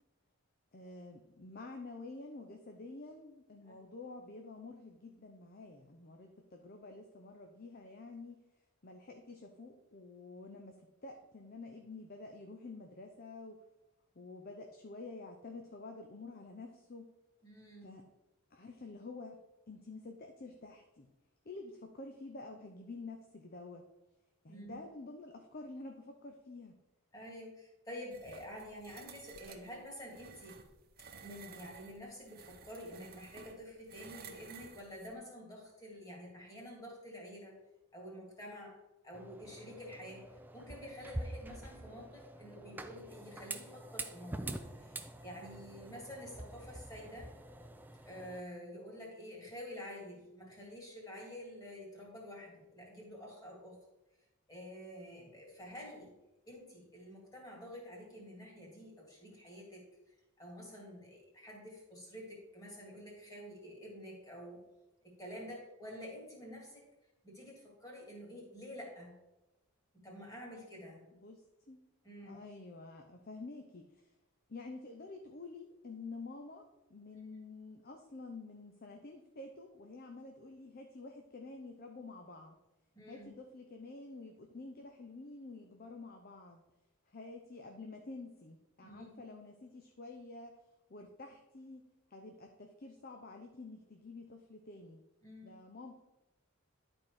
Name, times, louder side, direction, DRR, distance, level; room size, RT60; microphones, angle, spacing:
voice 1, 0.7-8.4 8.8-13.6 14.2-17.1 17.8-18.1 18.5-19.4 19.7-21.1 21.4-23.8 24.4-26.8 71.1-71.8 72.2-74.1 74.5-82.6 83.1-86.6 87.1-90.6 90.9-91.8 92.1-95.0 95.4-95.9, left 3 dB, 40° left, 3 dB, 0.7 m, -49 dB
voice 2, 17.4-18.0 24.5-24.8 27.1-30.6 31.2-37.6 37.9-38.8 39.0-47.3 48.1-53.8 54.5-56.1 56.4-59.8 60.4-64.6 65.0-66.9 67.2-69.2 69.9-71.1 72.0-72.4 82.9-83.3 88.8-89.2 95.2-95.6, equal, 15° left, -2 dB, 2.3 m, -49 dB
sound 1, 28.1-35.1, right 6 dB, 45° right, 0.7 m, -54 dB
sound 2, 39.1-48.4, right 2 dB, 10° right, 0.3 m, -46 dB
11.0 x 4.4 x 4.8 m, 0.99 s
head